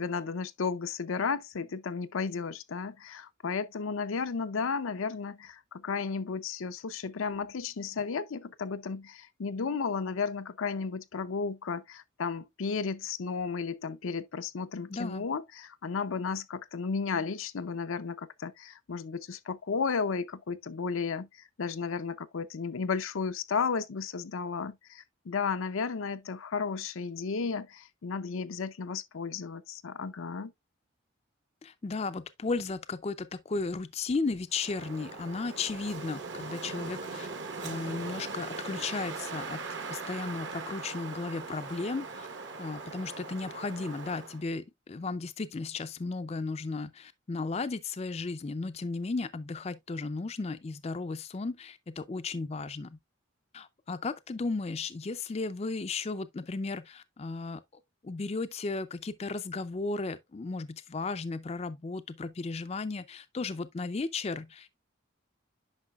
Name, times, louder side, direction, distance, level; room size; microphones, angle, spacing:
voice 1, 0.0-30.5, left 5 dB, 80° left, 0.6 m, -33 dB
voice 2, 14.9-15.3 31.6-37.3 37.6-39.6 39.9-42.3 42.6-53.0 53.5-57.6 58.0-64.7, left 3 dB, 30° left, 0.4 m, -35 dB
Wind, 34.5-44.4, right 4 dB, 60° right, 1.1 m, -40 dB
9.7 x 5.5 x 2.3 m
head